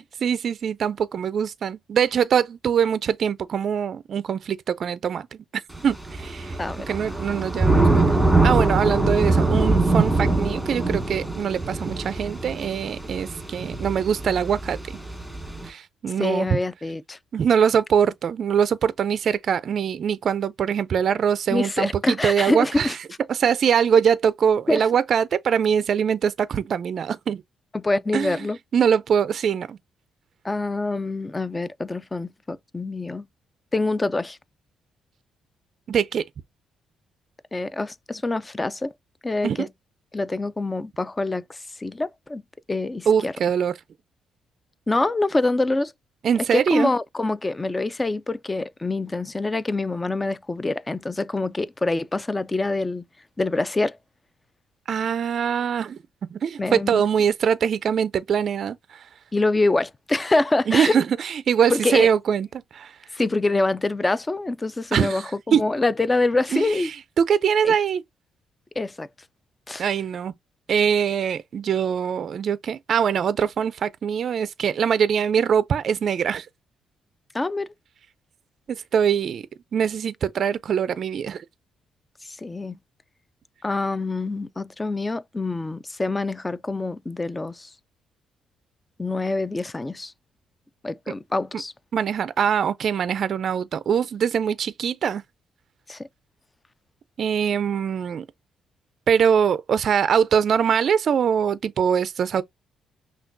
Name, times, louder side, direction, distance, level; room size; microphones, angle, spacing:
voice 1, 0.0-6.6 6.9-14.8 15.7-16.6 17.3-22.9 23.3-27.4 28.1-28.4 28.7-29.8 35.9-36.2 39.4-39.7 43.1-43.7 46.2-46.9 54.9-56.0 56.3-59.1 60.7-62.5 62.7-63.0 64.9-65.3 65.5-65.6 66.5-66.9 67.2-68.0 69.8-70.3 70.7-76.5 78.7-79.4 79.7-81.4 91.9-95.2 97.2-98.3 99.1-102.4, right 7 dB, 55° right, 0.3 m, -23 dB
Thunder / Rain, 5.7-15.7, right 2 dB, ahead, 1.7 m, -23 dB
voice 2, 16.2-17.2 21.5-22.9 24.7-24.9 27.7-28.6 30.4-33.2 33.7-34.4 37.5-38.9 39.2-39.7 40.1-42.4 42.7-43.3 44.9-45.9 46.5-53.0 53.4-54.0 56.6-57.0 59.3-61.0 61.7-62.1 63.1-66.9 67.6-67.7 68.8-69.1 69.7-69.9 77.3-77.7 82.2-82.8 83.6-87.7 89.0-90.1 90.8-91.7 95.9-96.1, left 2 dB, 20° left, 0.4 m, -25 dB
5.6 x 2.3 x 2.6 m
cardioid pair, 90°, 0 cm